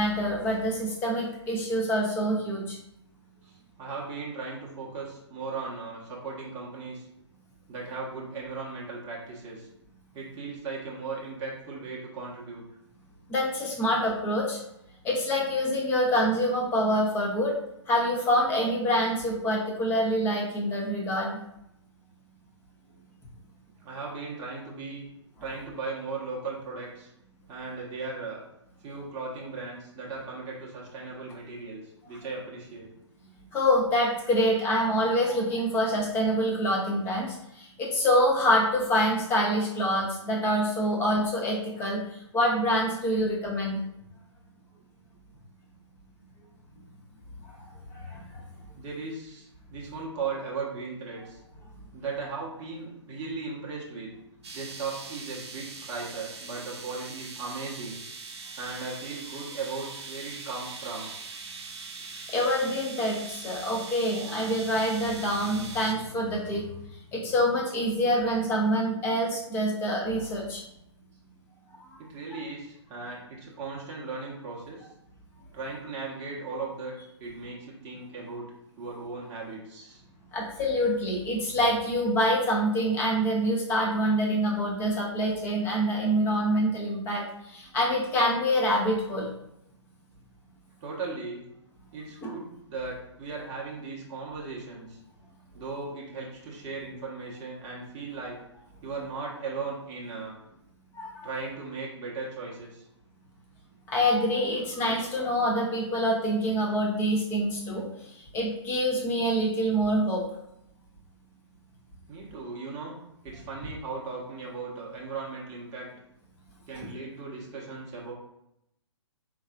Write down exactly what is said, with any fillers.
matter, but the systemic issues are so huge. I have been trying to focus more on uh, supporting companies that have good environmental practices. It feels like a more impactful way to contribute. That's a smart approach. It's like using your consumer power for good. Have you found any brands you particularly like in that regard? I have been trying to be trying to buy more local products, and there are uh, few clothing brands that are committed to sustainable materials, which I appreciate. Oh, that's great. I'm always looking for sustainable clothing brands. It's so hard to find stylish clothes that are so also ethical. What brands do you recommend? There is this one called Evergreen Threads that I have been really impressed with. Their stuff is a bit pricier, but the quality is amazing, and I feel good about where it comes from. Evergreen text. Okay, I will write that down. Thanks for the tip. It's so much easier when someone else does the research. It really is, and it's a constant learning process. Trying to navigate all of that, it makes you think about your own habits. Absolutely. It's like you buy something and then you start wondering about the supply chain and the environmental impact, and it can be a rabbit hole. Totally, it's good that we are having these conversations, though it helps to share information and feel like you are not alone in uh, trying to make better choices. I agree. It's nice to know other people are thinking about these things too. It gives me a little more hope. Me too, you know, it's funny how talking about uh, environmental impact can lead to discussions about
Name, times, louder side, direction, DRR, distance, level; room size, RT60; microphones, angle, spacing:
voice 1, 0.0-2.8 13.3-14.6 15.0-17.5 17.9-21.4 33.5-43.8 47.6-47.7 47.9-48.4 62.0-66.7 67.1-70.6 72.3-72.4 80.3-89.3 92.2-92.3 100.9-101.3 103.9-110.2, equal, 15° left, -2 dB, 0.6 m, -26 dB
voice 2, 3.4-7.1 7.7-9.7 10.1-12.6 23.8-25.1 25.4-27.1 27.5-28.4 28.8-32.9 48.8-51.4 51.9-54.1 54.5-58.0 58.6-61.1 72.0-74.9 75.5-78.5 78.8-80.0 90.8-91.4 91.9-95.0 95.5-98.4 98.8-100.4 101.2-102.9 108.0-108.1 112.1-113.0 113.2-115.9 116.7-118.1, right 4 dB, 20° right, -3 dB, 0.7 m, -37 dB
sound 1, 54.4-65.9, right 4 dB, 65° right, 0.7 m, -42 dB
3.8 x 3.1 x 2.3 m, 0.80 s
figure-of-eight pair, 125°, 15 cm